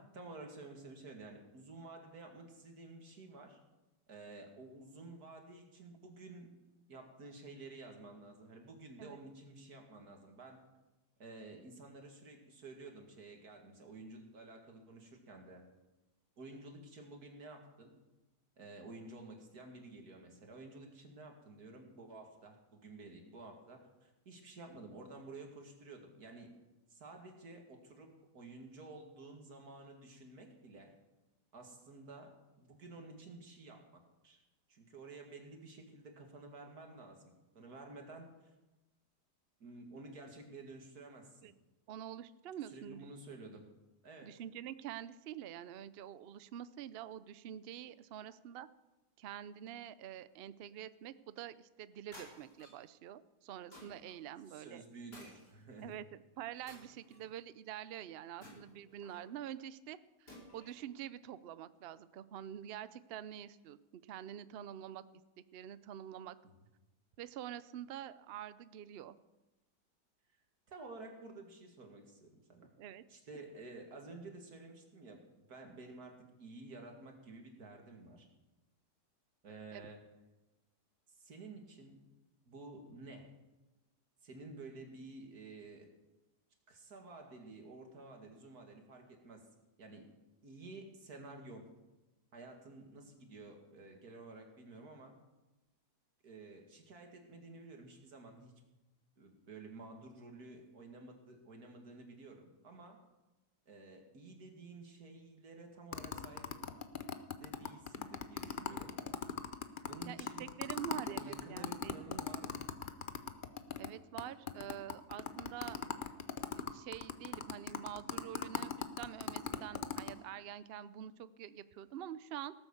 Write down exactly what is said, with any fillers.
Tam olarak söylemek istediğim şey de yani uzun vadede yapmak istediğim bir şey var. Ee, o uzun vade için bugün yaptığın şeyleri yazman lazım. Hani bugün de Evet. onun için bir şey yapman lazım. Ben e, insanlara sürekli söylüyordum şeye geldim. Mesela oyunculukla alakalı konuşurken de oyunculuk için bugün ne yaptın? Ee, oyuncu olmak isteyen biri geliyor mesela. Oyunculuk için ne yaptın diyorum. Bu hafta, bugün değil bu hafta. Hiçbir şey yapmadım. Oradan buraya koşturuyordum. Yani sadece oturup oyuncu olduğun zamanı düşünmek bile aslında bugün onun için bir şey yapmaktır. Çünkü oraya belli bir şekilde kafanı vermen lazım. Bunu vermeden ım, onu gerçekliğe dönüştüremezsin. Onu oluşturamıyorsun. Sürekli bunu söylüyordum. Evet. Düşüncenin kendisiyle, yani önce o oluşmasıyla o düşünceyi sonrasında kendine e, entegre etmek, bu da işte dile dökmekle başlıyor. Sonrasında eylem böyle. Söz büyüdür. Evet, paralel bir şekilde böyle ilerliyor yani aslında birbirinin ardından. Önce işte o düşünceyi bir toplamak lazım. Kafanın gerçekten ne istiyorsun? Kendini tanımlamak, isteklerini tanımlamak ve sonrasında ardı geliyor. Tam olarak burada bir şey sormak istiyorum sana. Evet. İşte e, az önce de söylemiştim ya, ben benim artık iyi yaratmak gibi bir derdim var. E, Evet. Senin için bu ne? Senin böyle bir e, kısa vadeli, orta vadeli, uzun vadeli fark etmez. Yani iyi senaryo, hayatın nasıl gidiyor e, genel olarak bilmiyorum ama e, şikayet etmediğini biliyorum. Hiçbir zaman hiç böyle mağdur rolü oynamadı, oynamadığını biliyorum. Ama e, iyi dediğin şeylere tam olarak sahip de değilsindir diye düşünüyorum. Bunun Ya için isteklerim var evet yakında yani bir benim. planın var mı? Evet var. Ee, aslında şey değilim, hani mağdur rolünü üstlenmemesinden, hani ergenken bunu çok ya- yapıyordum ama şu an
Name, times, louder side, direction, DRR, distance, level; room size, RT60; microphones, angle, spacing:
voice 1, 0.0-3.6 4.1-6.5 6.9-10.6 11.2-15.6 16.4-17.9 18.6-26.5 26.9-28.1 28.3-30.9 31.5-34.4 34.7-37.2 37.5-38.5 39.6-41.4 42.7-43.6 44.0-44.3 54.5-55.9 57.1-57.2 70.7-72.7 73.1-78.3 79.4-80.0 81.1-82.0 82.5-83.3 84.2-85.9 86.7-89.4 89.8-90.1 90.4-91.7 92.3-95.1 96.2-98.5 99.2-103.0 103.7-106.5 107.4-108.9 109.8-110.5 111.1-112.6, right 3 dB, 65° right, 3 dB, 2.6 m, -52 dB
voice 2, 41.9-43.1 44.2-48.7 49.2-54.8 55.8-65.0 65.5-66.4 67.2-69.1 72.8-73.0 79.7-79.9 110.1-112.2 113.8-115.8 116.7-122.5, right 10 dB, 85° right, 15 dB, 0.5 m, -46 dB
sound 1, 52.1-52.9 53.7-54.2 55.1-55.9 56.7-57.4 58.4-59.3 60.3-60.8, left 1 dB, 90° left, 7.5 m, -55 dB
sound 2, 105.9-113.9 114.2-114.3 114.5-120.1, left 7 dB, 50° left, 0.6 m, -39 dB
18.5 x 8.0 x 7.1 m, 1.1 s
omnidirectional pair, 1.8 m